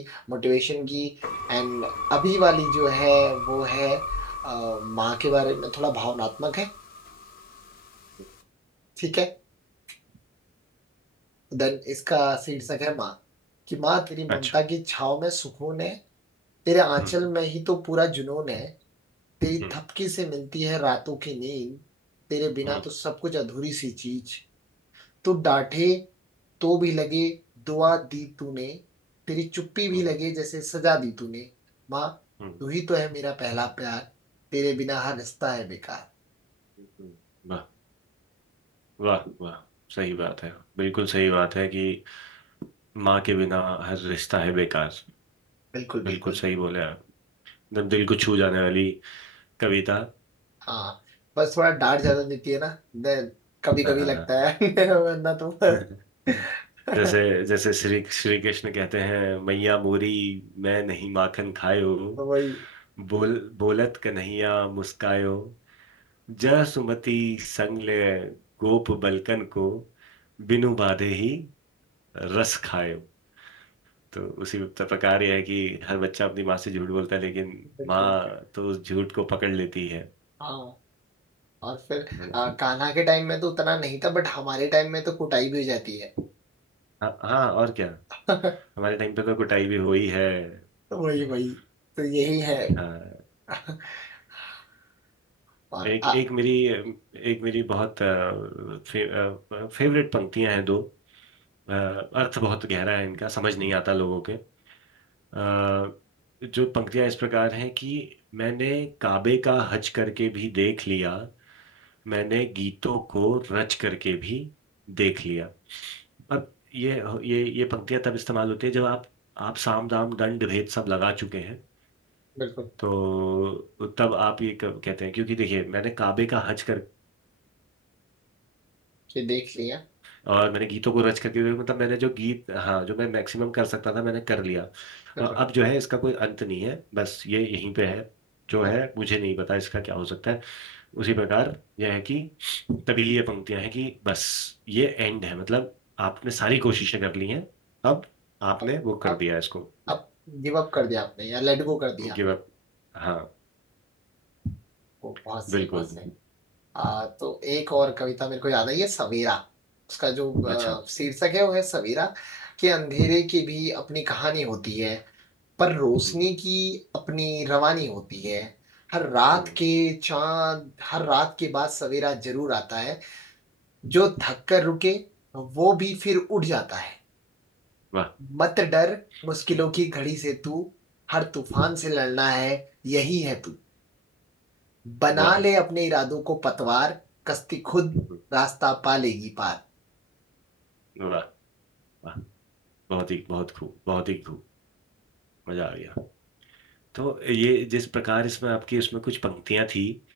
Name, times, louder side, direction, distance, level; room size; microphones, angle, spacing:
voice 1, 0.0-6.7 9.0-9.3 11.5-13.1 13.7-16.0 16.7-18.7 19.4-21.8 22.3-24.4 25.2-26.0 26.6-27.3 27.7-28.8 29.3-31.5 31.9-32.1 32.6-34.0 34.5-36.0 45.7-46.4 50.7-50.9 51.4-53.3 53.6-55.8 56.3-57.1 62.2-62.6 77.8-78.1 80.4-80.7 81.6-86.1 88.3-88.5 90.9-91.6 92.0-92.7 93.5-94.6 95.7-96.1 122.4-122.7 129.1-129.8 135.2-135.3 149.0-149.1 149.9-150.0 150.3-152.2 155.0-155.8 156.7-159.4 160.0-165.0 165.6-166.8 167.1-168.5 168.9-173.3 173.8-175.0 175.3-176.9 178.3-179.0 179.2-180.6 181.1-182.6 182.8-183.5 184.8-186.9 187.3-188.0 188.3-189.6, right 2 dB, 15° right, 0.5 m, -25 dB
sound 1, 1.2-7.6, left 4 dB, 45° left, 0.5 m, -31 dB
voice 2, 39.0-39.6 39.9-42.4 43.0-45.0 46.1-47.0 47.7-49.3 49.6-50.1 52.0-52.1 53.8-54.2 55.7-55.8 56.3-56.4 57.0-62.7 63.0-65.5 66.3-68.3 68.6-69.8 70.4-71.5 72.1-73.0 73.4-73.6 74.1-80.1 82.1-82.5 87.0-88.0 88.8-90.6 92.7-93.0 95.8-100.9 101.7-104.4 105.3-105.9 106.4-111.3 112.1-114.5 114.9-116.0 116.3-116.4 116.7-119.0 119.4-121.6 122.8-126.8 130.0-138.0 138.5-145.7 146.0-147.5 147.8-148.0 148.4-149.6 152.0-152.4 152.9-153.3 155.5-156.1 156.8-156.9 160.3-160.8 163.0-163.1 169.3-169.5 173.9-174.0 177.9-178.1 181.5-181.6 185.1-185.3 191.0-191.3 192.0-192.2 192.9-194.4 195.5-195.9 196.9-200.0, right 4 dB, 65° right, 0.5 m, -25 dB
4.1 x 3.4 x 2.3 m
head